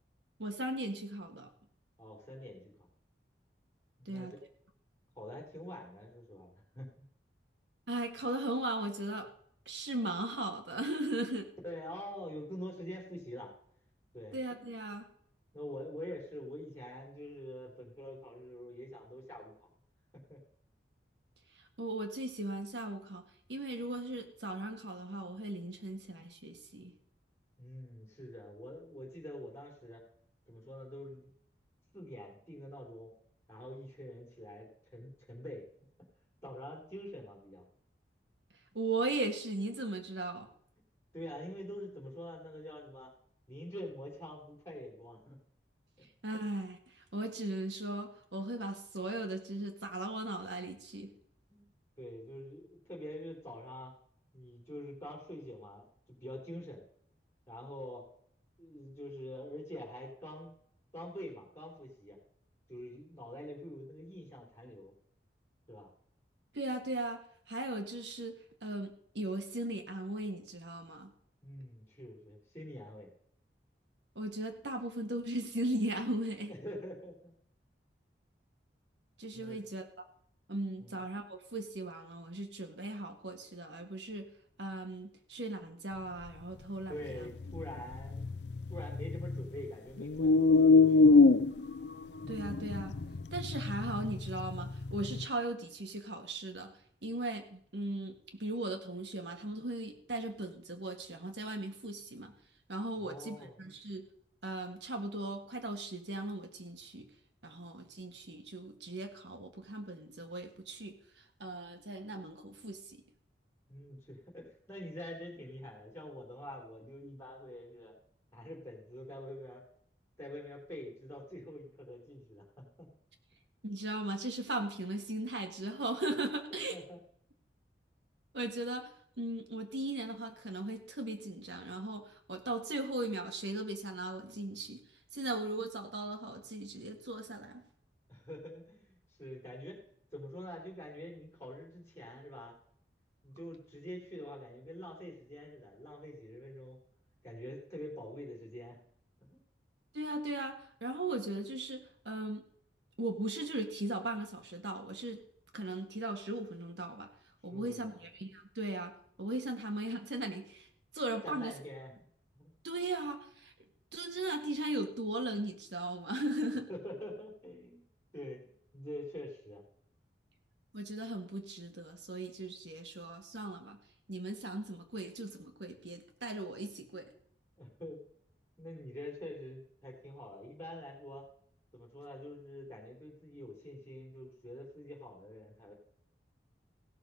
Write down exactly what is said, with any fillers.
我三点去考的。哦，三点去考，对呀，那这考的还挺晚的，说实话。哎，考得很晚，我觉得是蛮好的。对哦，有更多时间复习了。对，对呀，对呀。那我我也是，我以前就是本科考试的时候也想都下午考。我我最喜欢下午考，因为如果是早上考的话，我会凌晨起来学习。嗯，是的，我我记得我当时怎么说呢，都是四点定个闹钟，然后一群人起来晨晨背，早上精神嘛比较。我也是，你怎么知道？对呀，因为都是怎么说呢，那个叫什么临阵磨枪不快眼光。哎，我只能说我会把所有的知识砸到我脑袋里去。对，就是特别是早上你就是刚睡醒嘛，就比较精神，然后嗯就是而且还刚刚背嘛，刚复习，就是脑袋里会有那个印象残留，是吧？对呀，对呀，还有就是，嗯，有心理安慰，你知道吗？嗯，确实心理安慰。我觉得大部分都是心理安慰。就是会那觉得，嗯，早嗯上我复习完了，我是准备好过去的，而不是嗯睡懒觉啊，然后偷懒这样。对，突然突然没什么准备，感觉没准就去了。对呀，对呀，但是还好，你知道吗？我是超有底气去考试的，因为嗯，比如我的同学嘛，他们都会带着本子过去，然后在外面复习嘛，然后我基本哦，上是嗯，差不多快到时间了，我进去，然后进去就直接考，我不看本子，我也不去呃在那门口复习。嗯，是，那你这还真挺厉害的。像我的话，我就一般会是拿着本子在外面儿在外面儿背，直到最后一刻才进去的。你知道吗？这是放平了心态之后。我觉得，嗯，我第一年的话可能会特别紧张，然后我到最后一秒谁都别想拉我进去。现在我如果早到的话，我自己直接坐下来。是感觉怎么说呢？就感觉你考试之前是吧？你就直接去的话，感觉跟浪费时间似的，浪费几十分钟，感觉特别宝贵的时间。对呀，对呀。然后我觉得就是，嗯，我不是就是提早半个小时到，我是可能提早十五分钟到吧。我十不会像别五分钟，人一样，对呀，我不会像他们一样在那里坐着站半个小时。半天。对呀，就真的地上有多冷，你知道吗？对，这确实。我觉得很不值得，所以就直接说算了吧，你们想怎么跪就怎么跪，别带着我一起跪。那你这确实还挺好的。一般来说，怎么说呢？就是感觉对自己有信心，就觉得自己好的人才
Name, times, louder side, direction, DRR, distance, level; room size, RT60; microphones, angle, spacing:
voice 1, 0.4-1.5 4.0-4.3 7.9-9.3 9.6-11.5 14.3-15.1 21.8-26.9 38.7-40.5 46.2-46.8 47.1-51.1 66.5-67.2 67.5-68.3 68.6-71.1 74.1-76.5 79.2-79.8 80.5-84.3 84.6-87.3 92.3-93.0 93.3-96.7 97.0-102.3 102.7-104.1 104.4-107.1 107.4-110.9 111.4-113.0 123.6-126.7 128.3-128.8 129.2-134.8 135.1-137.6 149.9-150.5 150.8-152.4 153.0-155.2 155.5-157.1 157.4-160.7 160.9-161.5 162.6-163.5 163.9-166.7 170.7-173.8 174.1-177.1, right 2 dB, 80° right, 5 dB, 1.7 m, -38 dB
voice 2, 2.0-2.9 4.0-4.4 5.2-7.0 11.6-13.5 14.1-14.4 15.5-19.5 20.3-20.4 27.6-30.0 30.5-31.3 31.9-33.1 33.5-35.7 36.4-37.7 41.1-43.1 43.5-45.4 46.0-46.1 51.5-51.7 52.0-53.9 54.3-56.8 57.5-58.1 58.6-60.5 60.9-62.2 62.7-64.9 65.7-65.9 71.4-73.1 76.4-77.3 79.3-79.6 80.8-81.0 86.9-91.4 103.0-103.6 113.7-117.9 118.3-119.6 120.2-122.9 126.5-127.0 138.1-139.8 140.1-142.5 143.2-146.8 147.2-148.8 149.2-149.4 157.5-158.0 161.2-161.9 162.3-162.5 166.7-167.9 168.1-168.4 168.7-169.6 177.6-178.0 178.6-181.2 181.7-185.7, left 1 dB, 15° left, 0 dB, 3.5 m, -46 dB
sound 1, 87.0-89.6 90.0-95.2, left 3 dB, 75° left, 0.6 m, -26 dB
16.0 x 6.5 x 5.4 m, 0.64 s
head